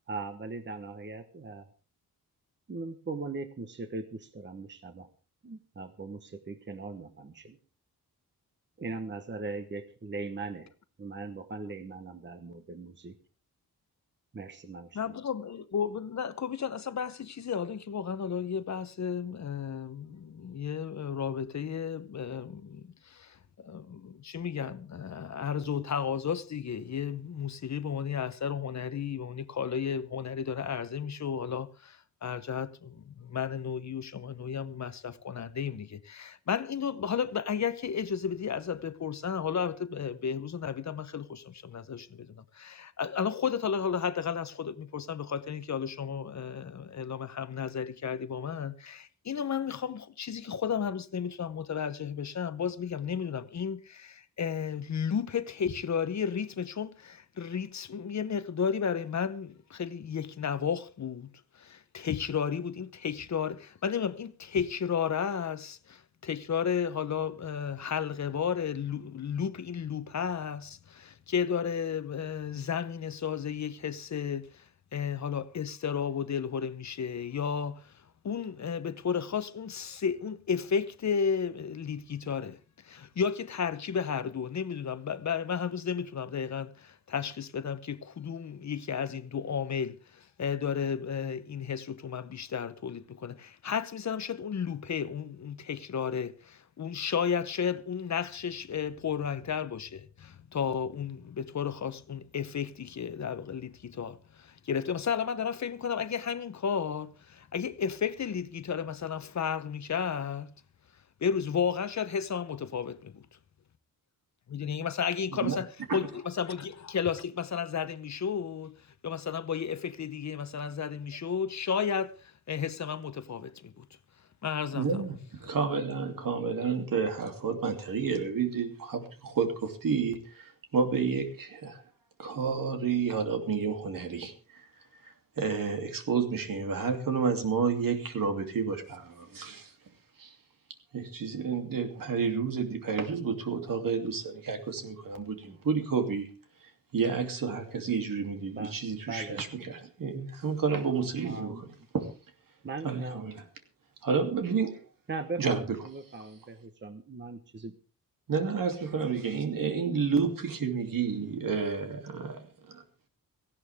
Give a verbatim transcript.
Ah, bale در نهایت من به عنوان یک موسیقی دوست دارم میشنوم، با موسیقی کنار میام همیشه. اینم نظر یک لیمنه، من واقعا لیمنم در مورد موزیک. مرسی. من نه بابا کوبی جان اصلا بحث چیزه، حالا که واقعا حالا یه بحث یه رابطه چی میگن عرض و تقاضاست دیگه. یه موسیقی به عنوان اثر هنری به عنوان کالای هنری داره عرضه میشه و حالا برجهت من نوعی و شما نوعی هم مصرف کننده ایم دیگه. من این رو حالا اگر که اجازه بدی ازت بپرسن، حالا البته بهروز و نویدم من خیلی خوشم میشم نظرشون رو بدونم. الان خودت حالا حالا حداقل از خودت میپرسم به خاطر اینکه حالا شما اعلام هم نظری کردی با من، اینو من میخوام چیزی که خودم هنوز نمیتونم متوجه بشم، باز میگم نمیدونم این لوپ تکراری ریتم، چون ریتم یه مقداری برای من خیلی یک نواخت بود، تکراری بود. این تکرار من نمیدونم این تکرار است، تکرار حالا حلقه وار لوپ، این لوپ است که داره زمین ساز یک حس حالا استراب و دلهوره میشه، یا اون به طور خاص اون سه اون افکت لید گیتاره، یا که ترکیب هر دو. نمیدونم، برای من هنوز نمیتونم دقیقاً تشخیص بدم که کدوم یکی از این دو عامل داره این حس رو تو من بیشتر تولید میکنه. حدس میزنم شاید اون لوپه، اون, اون تکراره، اون شاید شاید اون نقشش پررنگتر باشه تا اون به طور خاص اون افکتی که در واقع لید گیتار گرفته. مثلا من دارم فکر میکنم اگه همین کار، اگه افکت لید گیتار مثلا فرق میکرد، به روز واقعا شاید حس من متفاوت میبود. میدونی مثلا اگه این کار مثلا با مثلا با کلاسیک مثلا زده میشد، یا مثلا با یه افکت دیگه مثلا زده میشد، شاید حس من متفاوت میبود. من عرضم دارم کاملا کاملا حرفات منطقیه. ببینید خود گفتی ما به یک کاری حالا میگیم هنری اکسپوز میشیم و هر کدوم از ما یک رابطه‌ای باش برقرار میکنیم. یک چیزی پریروز دی پریروز بود تو اتاق دوستانی که عکاسی میکنم بودیم، بودی کوبی یه عکس رو هر کسی یه جوری میدید، یه چیزی توش کش میکرد. همین کارو با موسیقی میکنیم. من کاملا حالا ببینید نه بفهم بفهم من چیزی نه نه عرض میکنم دیگه. این این لوپی که میگی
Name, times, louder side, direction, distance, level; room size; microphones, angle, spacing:
voice 1, 0.1-1.7 2.7-5.1 5.4-7.6 8.8-10.7 11.0-13.2 14.3-15.0 145.5-145.6 148.6-148.8 149.1-149.4 151.2-151.8 152.6-153.2 155.1-157.7, right 3 dB, 30° right, 1.1 m, -39 dB
voice 2, 14.9-74.7 74.9-110.5 111.2-113.3 114.5-123.9 124.4-124.9, left 7 dB, 50° left, 0.8 m, -33 dB
voice 3, 124.7-131.8 132.2-134.7 135.0-139.7 140.2-140.4 140.9-146.3 146.6-151.6 151.9-152.1 152.8-153.4 154.0-154.8 155.4-155.8 158.3-162.8, right 5 dB, 65° right, 2.8 m, -30 dB
17.5 x 16.0 x 3.5 m
wide cardioid pair, 170°, 36 cm